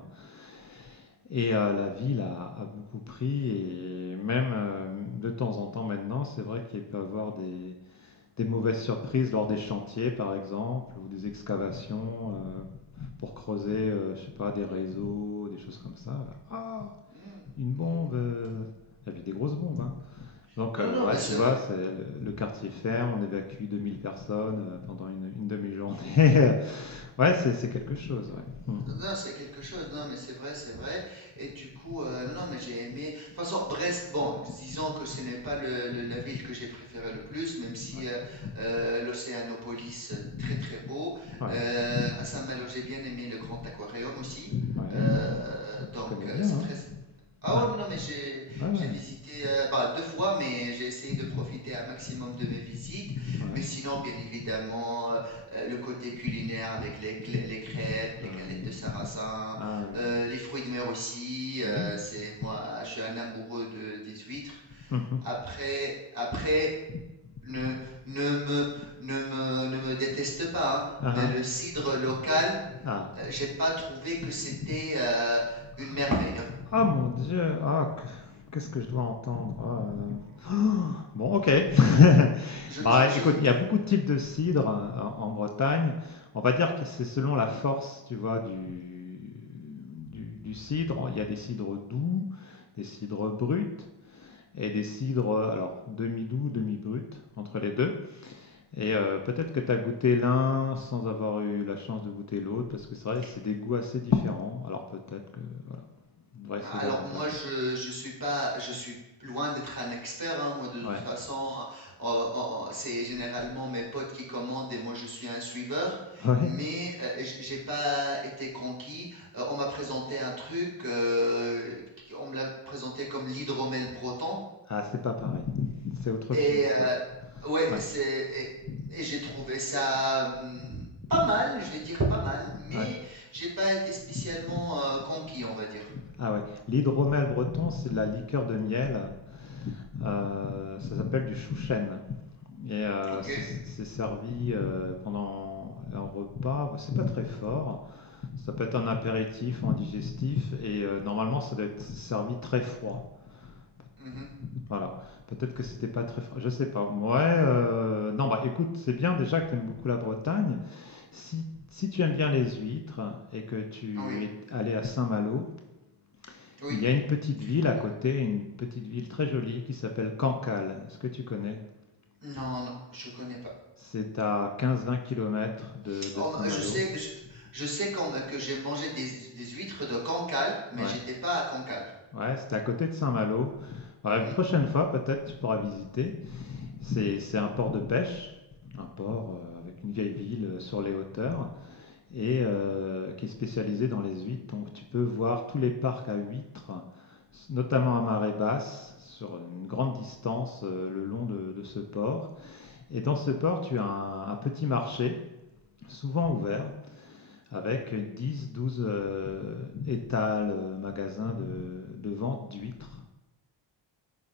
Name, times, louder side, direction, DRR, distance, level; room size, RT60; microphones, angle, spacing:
voice 1, 0.0-12.7 12.9-16.9 17.5-18.7 19.1-29.0 37.9-38.0 38.4-38.5 40.1-40.9 41.4-41.6 41.9-42.1 43.4-43.5 44.2-45.5 45.8-47.0 47.5-47.6 48.5-49.0 51.1-51.5 52.1-53.7 56.3-56.4 57.3-57.4 57.7-57.9 58.2-59.1 59.6-60.1 61.6-61.9 64.9-65.2 71.0-71.3 72.1-72.2 72.8-73.2 74.6-74.8 75.9-76.0 76.7-105.8 106.3-107.2 110.8-111.0 116.2-116.5 124.7-126.6 127.7-127.8 128.7-128.8 132.7-132.9 134.2-134.6 136.2-142.2 142.5-153.6 154.4-161.4 161.7-165.5 166.3-171.6 173.8-176.8 180.8-181.0 182.1-188.3 188.6-205.2 205.8-213.1, left 5 dB, 40° left, 4 dB, 0.6 m, -30 dB
voice 2, 17.1-17.4 17.8-17.9 20.5-21.5 22.2-22.3 28.9-44.5 44.9-46.8 47.4-51.2 51.6-64.9 65.2-66.7 67.4-72.6 73.1-76.5 82.7-83.3 106.6-108.9 109.2-124.4 126.3-127.0 127.4-128.5 128.8-135.9 143.2-143.4 154.0-154.3 163.9-164.2 166.6-166.8 172.2-173.5 175.9-181.8 184.2-184.3, equal, 45° right, -4 dB, 2.6 m, -32 dB
9.3 x 5.5 x 2.5 m, 0.96 s
wide cardioid pair, 80°, 47 cm